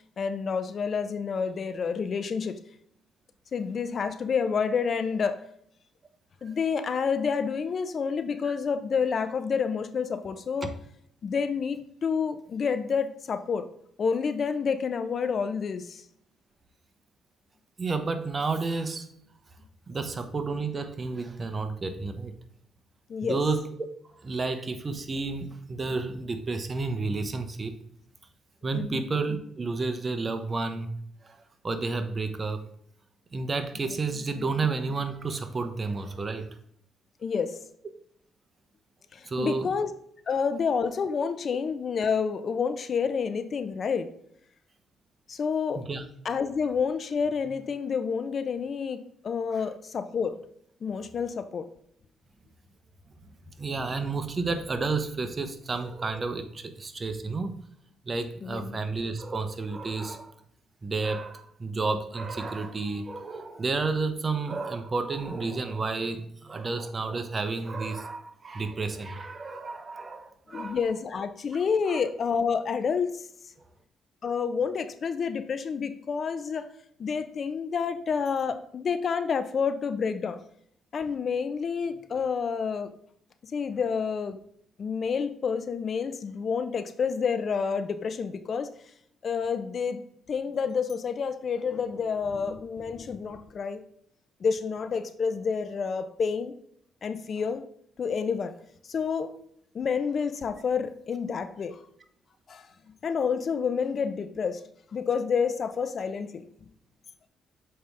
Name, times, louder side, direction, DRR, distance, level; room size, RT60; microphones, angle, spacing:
voice 1, 0.2-2.6 3.5-5.4 6.4-10.7 11.2-13.7 14.0-16.0 23.1-23.4 28.7-29.0 37.2-37.6 39.1-39.9 40.3-44.1 45.3-45.8 46.2-50.4 50.8-51.6 58.4-58.8 70.5-73.3 74.2-76.7 77.0-80.4 80.9-82.9 83.5-84.4 84.8-88.7 89.2-90.0 90.3-93.8 94.4-96.6 97.0-97.6 98.0-98.5 98.9-99.3 99.7-101.8 102.5-102.7 103.0-104.6 104.9-106.4, left 6 dB, 50° left, 11 dB, 0.7 m, -29 dB
voice 2, 17.8-19.1 19.9-22.4 23.2-23.7 24.2-27.8 28.6-31.0 31.2-31.4 31.6-32.6 33.3-36.6 39.2-39.7 45.7-46.0 53.6-57.5 58.0-60.3 60.8-70.8 71.9-72.0, right 3 dB, 30° right, 9 dB, 0.9 m, -31 dB
6.7 x 5.2 x 3.5 m, 0.68 s
cardioid pair, 90°, 0 cm